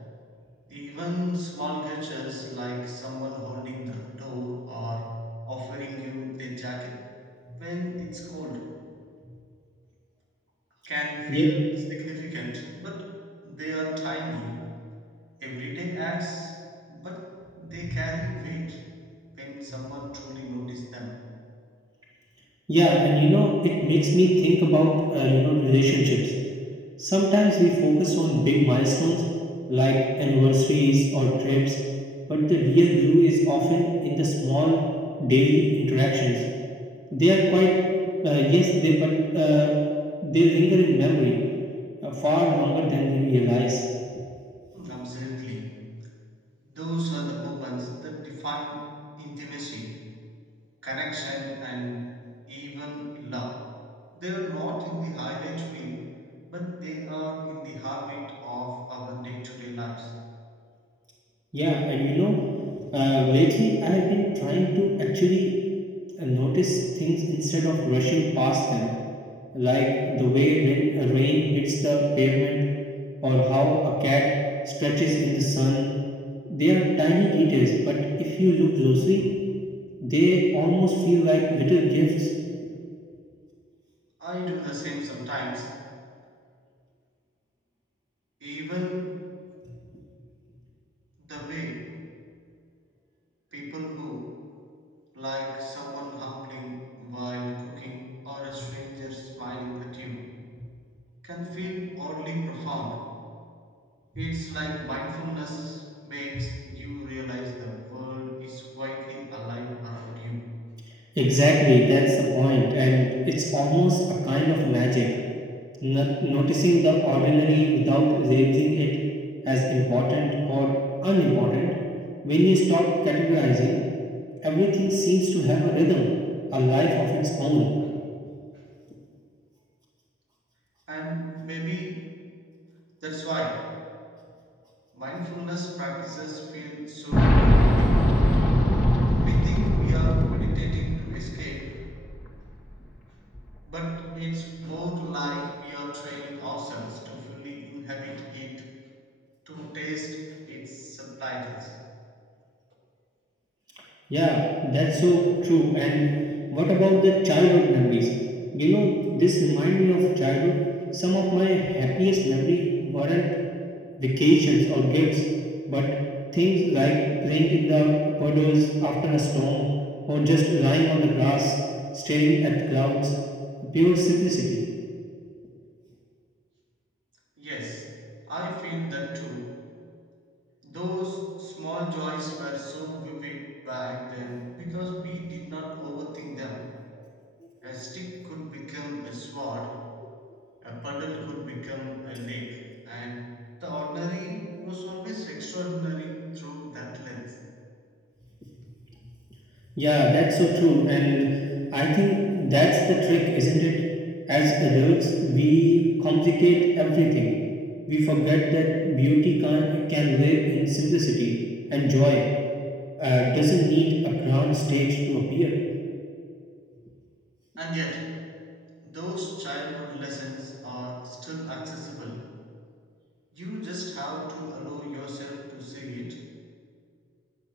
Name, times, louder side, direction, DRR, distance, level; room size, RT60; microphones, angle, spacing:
voice 1, 0.7-5.1 5.4-7.0 7.5-8.6 10.9-13.2 13.4-14.6 15.4-16.6 16.9-18.8 19.4-21.2 44.7-45.9 46.7-50.0 50.8-52.1 52.5-53.7 54.1-56.1 56.5-60.1 84.2-85.8 88.4-89.2 91.3-91.9 93.5-94.3 95.1-100.3 101.2-103.1 104.2-110.5 127.8-127.9 128.5-128.7 130.9-132.2 133.0-133.7 134.9-138.0 139.2-141.8 143.7-148.7 149.5-151.8 177.4-177.9 178.3-179.6 180.6-186.7 187.6-189.7 190.6-193.3 193.6-197.4 217.6-218.1 218.8-222.3 223.3-226.2, equal, 85° right, -3 dB, 2.6 m, -34 dB
voice 2, 22.7-26.3 27.0-29.2 29.7-31.8 32.3-34.8 35.2-36.4 37.1-37.7 38.2-39.7 40.2-41.3 42.0-43.8 61.5-62.4 62.9-65.5 66.2-68.9 69.5-72.6 73.2-74.2 74.8-75.9 76.5-79.2 80.0-82.3 111.2-115.1 115.8-118.9 119.5-120.8 121.0-121.7 122.2-123.8 124.4-126.1 126.5-127.7 154.1-156.1 156.5-158.1 158.5-160.5 160.9-163.3 164.0-165.2 165.7-165.9 166.3-166.9 167.2-169.7 170.1-171.5 171.9-173.1 173.7-174.6 199.8-201.4 201.7-203.7 204.3-207.3 207.9-211.3 211.7-212.2 213.0-215.5, equal, 20° right, -4 dB, 1.8 m, -21 dB
Boom, 137.1-141.9 142.1-142.2 143.3-143.4, equal, 5° right, 1.4 m, -20 dB
10.0 x 6.2 x 7.3 m, 2.2 s
head